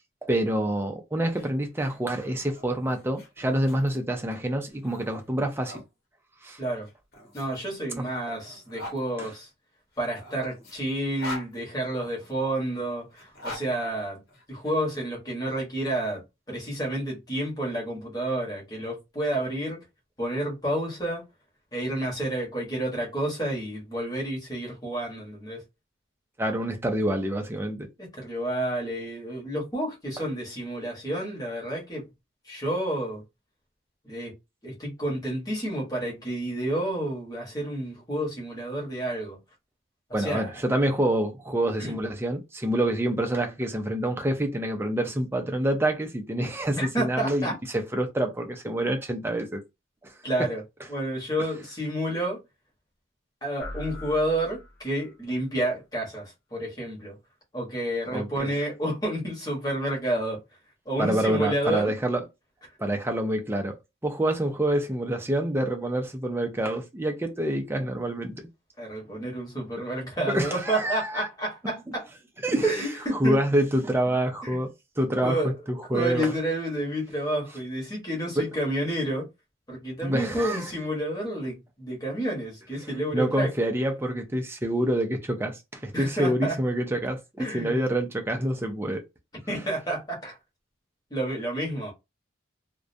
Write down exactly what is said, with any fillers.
Pero una vez que aprendiste a jugar ese formato, ya los demás no se te hacen ajenos y como que te acostumbras fácil. Claro. No, yo soy más de juegos para estar chill, dejarlos de fondo. O sea, juegos en los que no requiera precisamente tiempo en la computadora, que los pueda abrir, poner pausa e irme a hacer cualquier otra cosa y volver y seguir jugando, ¿entendés? Claro, un Stardew Valley, básicamente. Stardew Valley, los juegos que son de simulación, la verdad que yo eh, estoy contentísimo para el que ideó hacer un juego simulador de algo. O Bueno, a ver, sea, yo también juego juegos de simulación. Simulo que soy un personaje que se enfrenta a un jefe y tiene que aprenderse un patrón de ataques y tiene que asesinarlo y, y se frustra porque se muere ochenta veces. claro, bueno, yo simulo a un jugador que limpia casas, por ejemplo, o que Ok. repone un supermercado, o un Para, para, para, para simulador. dejarlo, para dejarlo muy claro. Vos jugás un juego de simulación de reponer supermercados. ¿Y a qué te dedicas normalmente? A reponer un supermercado. Jugás de tu trabajo, tu trabajo Juego, es tu juego juego. literalmente de mi trabajo y decir que no soy Ve- camionero, porque también ve- juego un simulador de, de camiones, que es el No Eurotrack. confiaría porque estoy seguro de que chocas. Estoy segurísimo de que chocas. Y si en la vida real chocas, no se puede. Lo, mi- lo mismo.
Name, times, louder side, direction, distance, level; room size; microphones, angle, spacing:
voice 1, 0.2-5.8 6.4-6.6 8.0-8.1 9.2-9.3 26.4-27.9 40.1-49.6 50.0-50.5 58.1-58.6 61.0-62.2 62.8-63.8 64.0-68.5 69.8-69.9 70.3-71.3 71.6-71.9 72.4-72.9 73.1-76.4 78.4-78.5 80.0-80.7 82.8-89.0, right 1 dB, 10° right, 0.4 m, -27 dB
sound 1, 1.2-5.9 6.8-9.0 9.9-12.3 13.1-14.7, left 1 dB, 50° left, 1.0 m, -44 dB
voice 2, 7.3-9.5 10.0-14.2 14.5-16.2 16.5-19.8 20.2-21.2 21.7-25.6 28.1-32.1 32.5-33.2 34.0-34.3 34.6-39.4 40.2-40.5 41.8-41.9 46.7-47.5 50.2-50.6 50.9-52.4 53.4-57.2 57.5-60.4 60.9-61.9 68.8-72.0 72.6-73.4 74.4-74.5 75.2-75.5 75.9-79.2 79.7-83.5 85.9-86.6 87.4-87.8 89.5-90.4 91.1-91.9, right 1 dB, 20° left, 0.9 m, -30 dB
sound 2, 53.6-55.2, left 1 dB, 65° left, 0.6 m, -40 dB
2.4 x 2.1 x 2.5 m
head